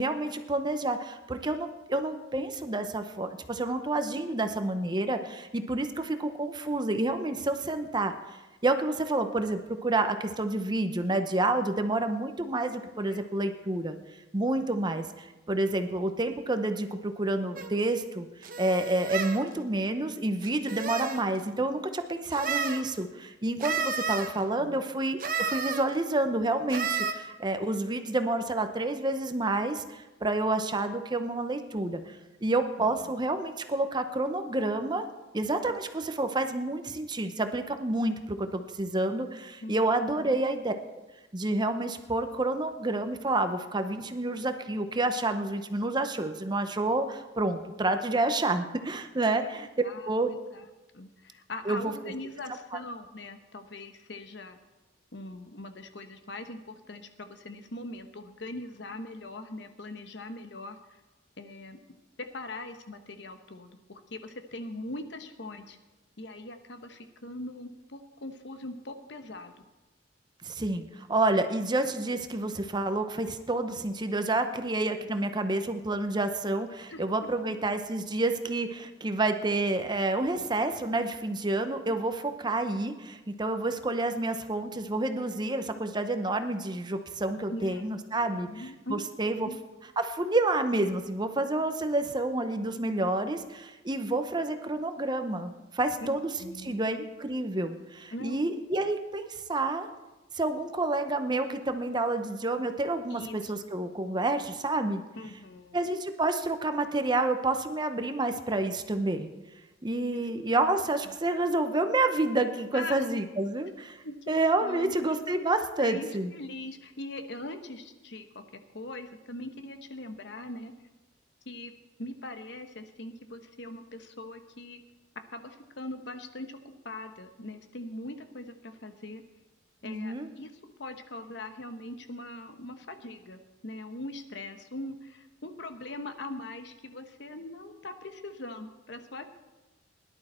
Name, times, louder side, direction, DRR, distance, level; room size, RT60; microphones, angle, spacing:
voice 1, 0.0-8.1 8.6-14.0 14.3-18.3 18.6-35.1 35.3-40.7 41.3-49.7 50.1-50.3 51.7-51.9 70.4-89.5 90.0-96.3 96.6-99.9 100.3-105.0 105.7-109.3 109.8-116.3 129.8-130.3, right 2 dB, 25° right, 8 dB, 0.7 m, -29 dB
sound 1, 17.6-17.7 18.4-19.4 20.4-21.2 22.3-22.8 23.6-24.3 25.2-25.8 26.7-27.1, right 5 dB, 45° right, 1.0 m, -31 dB
voice 2, 24.4-24.8 32.8-33.0 39.6-39.7 40.2-40.4 49.4-49.5 49.8-50.7 50.9-54.6 55.1-61.0 61.4-61.8 62.3-65.8 66.2-69.6 76.9-77.1 77.4-77.6 87.5-87.9 88.1-89.0 89.3-89.6 96.0-96.9 98.1-98.4 103.1-103.5 105.2-105.8 110.1-110.2 111.0-111.1 112.7-113.0 114.0-114.1 114.6-114.9 115.8-118.4 118.7-120.7 121.5-121.7 122.0-124.8 125.3-126.6 126.8-129.2 129.8-139.3, left 2 dB, 65° left, 7 dB, 1.1 m, -41 dB
18.0 x 11.0 x 4.4 m, 1.1 s
head